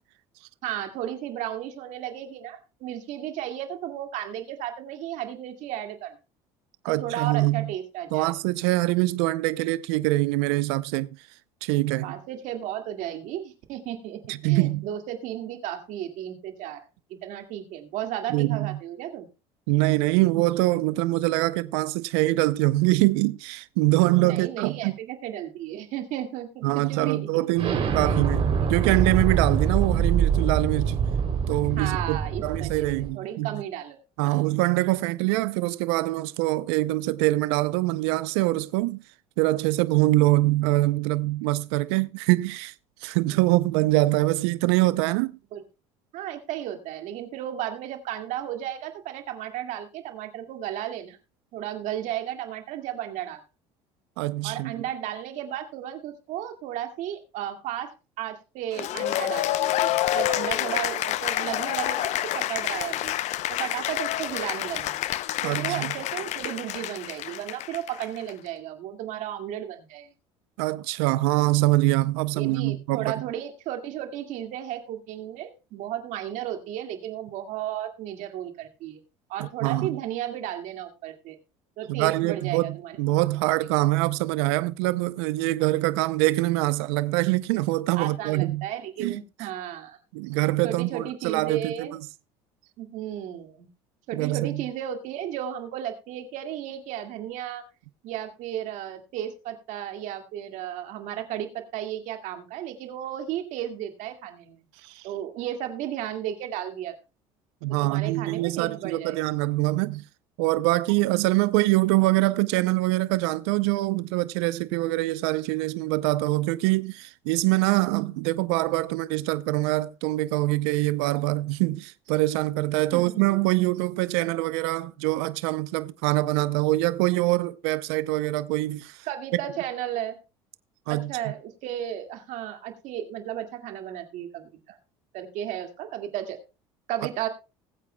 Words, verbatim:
हाँ, थोड़ी सी ब्राउनिश होने लगेगी ना, मिर्ची भी चाहिए तो तुम वो कांदे के साथ में ही हरी मिर्ची ऐड कर दो, तो अच्छा, थोड़ा और अच्छा टेस्ट आ पाँच जाएगा। से छह हरी मिर्च दो अंडे के लिए ठीक रहेंगे मेरे हिसाब से। ठीक है। पाँच से छह बहुत हो जाएगी। दो से तीन भी काफी है, तीन से चार इतना ठीक है। बहुत ज्यादा तीखा हम्म, खाते हो क्या तुम? नहीं नहीं, वो तो मतलब मुझे लगा कि पाँच से छह ही डलती होंगी दो अंडों के नहीं नहीं, साथ। ऐसे कैसे डलती है? हाँ कुछ चलो, भी। दो तीन काफी है, क्योंकि अंडे में भी डाल दी ना वो हरी मिर्च लाल मिर्च, तो इसको हाँ, इस कम ही सही वजह से थोड़ी रहेगी। कम ही डालो। हाँ, उसको अंडे को फेंट लिया, फिर उसके बाद में उसको एकदम से तेल में डाल दो मंदी आंच से, और उसको फिर अच्छे से भून लो, अ, मतलब मस्त करके तो वो बन जाता है, बस इतना ही होता है ना। बिल्कुल। हाँ, इतना ही होता है, लेकिन फिर वो बाद में जब कांदा हो जाएगा तो पहले टमाटर डाल के टमाटर को गला लेना। थोड़ा गल जाएगा टमाटर जब अंडा डाल, और अच्छा। अंडा डालने के बाद तुरंत उसको थोड़ा सी फास्ट आंच पे अंडा डालना, मतलब जब अंडा थोड़ा ऐसे लगने लगेगा ना कि पकड़ रहा है अभी, तो फटाफट उसको हिलाने लगना। तो फिर वो अच्छा। अच्छे से पूरी भुर्जी बन जाएगी, वरना फिर वो पकड़ने लग जाएगा, वो तुम्हारा ऑमलेट बन जाएगा। अच्छा हाँ, समझ गया, अब ये समझा भी मैं थोड़ा प्रॉपर। थोड़ी छोटी छोटी चीजें हैं कुकिंग में, बहुत माइनर होती है लेकिन वो बहुत मेजर रोल करती है। और थोड़ा सी हाँ धनिया भी डाल देना ऊपर से, तो यार, टेस्ट ये बढ़ जाएगा बहुत तुम्हारे बहुत हार्ड खाने काम है, अब समझ आया, मतलब ये घर का काम देखने में आसान लगता है लेकिन होता का। बहुत आसान बड़ा लगता है लेकिन हाँ, है। घर पे तो छोटी हम छोटी मोटर चला देते थे चीजें। बस। हम्म छोटी घर से। छोटी चीजें होती है जो हमको लगती है कि अरे ये क्या, धनिया या फिर अ, तेज पत्ता या फिर अ, हमारा कड़ी पत्ता, ये क्या काम का है, लेकिन वो ही टेस्ट देता है खाने में। तो ये सब भी ध्यान दे के डाल दिया करो, तो हाँ, तुम्हारे ये खाने ये में सारी टेस्ट बढ़ चीज़ों का जाएगा। ध्यान रखूंगा मैं। और बाकी असल में कोई यूट्यूब वगैरह पे चैनल वगैरह का जानते हो जो मतलब अच्छी रेसिपी वगैरह ये सारी चीज़ें इसमें बताता हो, क्योंकि इसमें ना, अब देखो बार बार तुम्हें डिस्टर्ब करूंगा यार, तुम भी कहोगी कि ये बार बार परेशान करता है, तो उसमें कोई यूट्यूब पे चैनल वगैरह जो अच्छा मतलब खाना बनाता हो, या कोई और वेबसाइट वगैरह कोई। कविता चैनल है, अच्छा अच्छा। है उसके। हाँ, अच्छी मतलब अच्छा खाना बनाती है कविता, करके है उसका कविता च, कविता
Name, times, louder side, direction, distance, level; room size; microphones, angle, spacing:
voice 1, 0.6-6.2 6.9-8.3 12.0-16.8 17.1-19.3 24.0-27.8 28.0-28.3 31.8-32.9 33.1-34.4 43.3-43.6 45.5-45.6 46.1-51.2 51.5-53.4 54.4-63.1 63.5-65.0 65.4-70.1 72.3-79.0 79.3-81.4 81.8-83.0 88.0-90.0 90.6-92.0 92.8-93.7 94.1-97.6 98.0-104.6 105.0-107.0 107.7-109.2 122.9-123.2 129.1-130.2 130.9-134.8 135.1-136.4 136.9-137.3, right 11 dB, 65° right, 2.0 m, -34 dB
voice 2, 6.8-7.7 8.1-11.2 11.6-12.2 14.3-14.9 18.3-18.8 19.7-25.0 26.6-31.1 31.5-33.6 34.2-39.0 39.4-42.7 43.0-45.4 54.2-54.8 65.4-65.9 70.6-73.1 79.6-80.0 81.9-88.7 89.0-89.2 90.1-91.9 94.1-94.6 104.8-105.1 107.6-110.0 110.4-129.1 130.9-131.1, right 19 dB, 80° right, 0.5 m, -24 dB
Explosion, 27.6-33.1, right 7 dB, 45° right, 3.1 m, -25 dB
Cheering / Applause, 58.7-68.3, left 14 dB, 55° left, 0.6 m, -28 dB
20.0 x 8.4 x 2.2 m
supercardioid pair, 85°, 14 cm